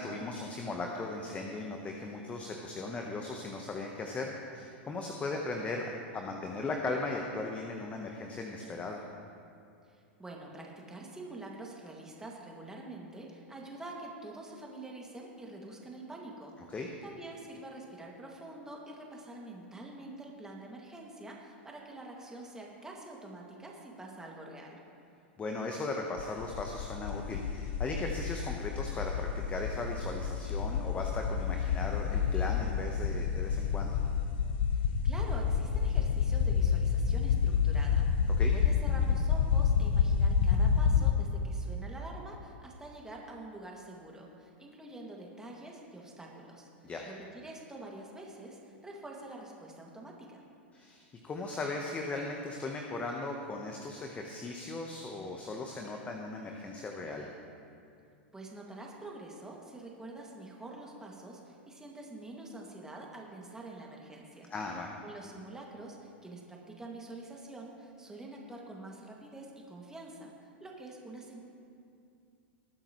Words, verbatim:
tuvimos un simulacro de incendio y noté que muchos se pusieron nerviosos y no sabían qué hacer. ¿Cómo se puede aprender a mantener la calma y actuar bien en una emergencia inesperada? Bueno, practicar simulacros realistas regularmente ayuda a que todos se familiaricen y reduzcan el pánico. ¿Ok? También sirve respirar profundo y repasar mentalmente el plan de emergencia para que la reacción sea casi automática si pasa algo real. Bueno, eso de repasar los pasos suena útil. ¿Hay ejercicios concretos para practicar esa visualización o basta con imaginar el plan en vez de de vez en cuando? Claro, existen ejercicios de visualización estructurada. ¿Ok? Puedes cerrar los ojos e imaginar cada paso desde que suena la alarma hasta llegar a un lugar seguro, incluyendo detalles y obstáculos. Ya. Repetir esto varias veces refuerza la respuesta automática. ¿Y cómo saber si realmente estoy mejorando con estos ejercicios o solo se nota en una emergencia real? Pues notarás progreso si recuerdas mejor los pasos y sientes menos ansiedad al pensar en la emergencia. Ah, En va. los simulacros, quienes practican visualización suelen actuar con más rapidez y confianza, lo que es una señal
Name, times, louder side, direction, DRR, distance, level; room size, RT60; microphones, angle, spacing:
voice 1, 0.0-9.0 16.7-16.9 25.4-34.0 38.4-38.5 46.8-47.1 50.7-57.3 64.5-64.9, left 3 dB, 20° left, 1 dB, 1.1 m, -37 dB
voice 2, 9.9-16.5 17.0-24.8 34.7-50.4 58.3-64.5 65.0-71.4, right 2 dB, 10° right, -1 dB, 2.2 m, -46 dB
sound 1, 26.2-41.1, left 6 dB, 65° left, 0.8 m, -29 dB
20.0 x 8.9 x 3.1 m, 2.5 s
hypercardioid pair, 100°, 6 cm